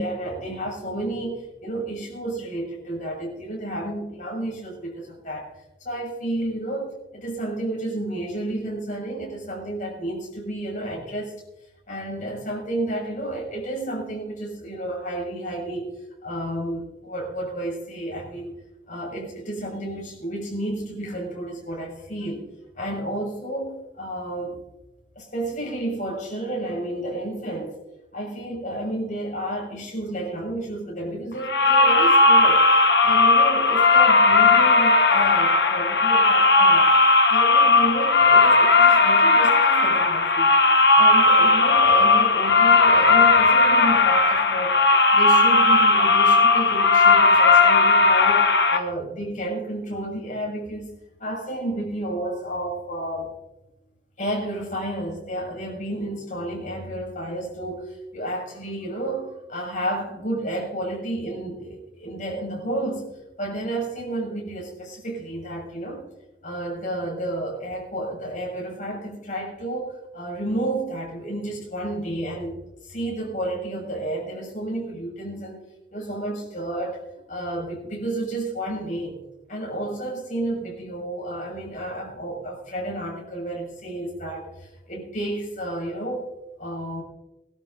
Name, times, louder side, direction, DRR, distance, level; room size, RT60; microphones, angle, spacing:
voice 1, 0.0-5.5 5.8-11.4 11.9-15.9 16.2-18.6 18.9-22.5 22.7-24.6 25.1-27.8 28.1-36.9 37.3-40.6 40.9-44.8 45.1-53.3 54.2-63.1 63.4-66.1 66.4-75.6 75.9-79.2 79.5-86.3 86.6-87.0, right 1 dB, 45° left, -2 dB, 6.5 m, -31 dB
sound 1, 31.4-48.8, left 3 dB, 60° left, 1.4 m, -16 dB
24.0 x 12.5 x 2.7 m, 0.97 s
head